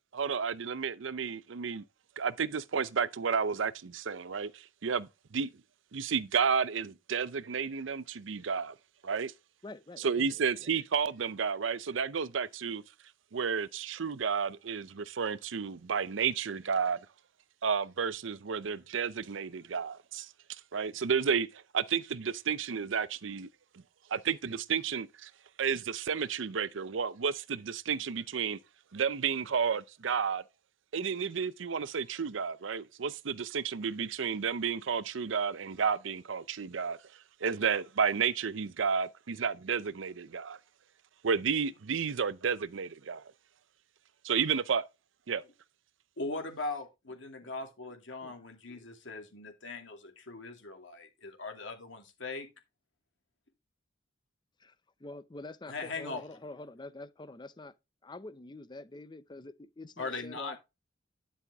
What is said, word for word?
hold on. I, let me let me let me. I think this points back to what I was actually saying. Right? You have deep. You see, God is designating them to be God. Right? Right, right. So he says he called them God. Right? So that goes back to where it's true God is referring to by nature God, uh, versus where they're designated gods. Right? So there's a. I think the distinction is actually. I think the distinction is the symmetry breaker. What what's the distinction between them being called God, and then if if you want to say true God, right? What's the distinction be- between them being called true God and God being called true God? Is that by nature he's God, he's not designated God. Where the these are designated God. So even if I, yeah, Well, what about within the Gospel of John when Jesus says Nathanael's a true Israelite? Is, are the other ones fake? Well, well, that's not. Hey, hang hold on, on. hold on, hold on. That, that's hold on. That's not. I wouldn't use that, David, because it, it's not. Are they not?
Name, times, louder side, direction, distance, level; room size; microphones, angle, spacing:
voice 1, 0.1-1.8 2.2-5.5 5.9-8.7 9.0-9.3 10.0-12.8 13.3-17.0 17.6-20.3 20.7-23.5 23.7-23.8 24.1-25.3 25.6-28.6 28.9-30.4 30.9-37.0 37.4-40.6 41.2-43.2 44.2-44.8 45.3-45.4, right 6 dB, 70° right, 0.6 m, -31 dB
voice 2, 9.6-10.7 47.4-47.5 48.2-48.4 54.6-54.7 55.0-57.7 58.0-60.6, left 2 dB, 25° left, 0.6 m, -46 dB
voice 3, 46.2-52.5 55.7-56.2 60.0-60.6, left 3 dB, 70° left, 2.5 m, -40 dB
11.0 x 5.5 x 3.5 m
head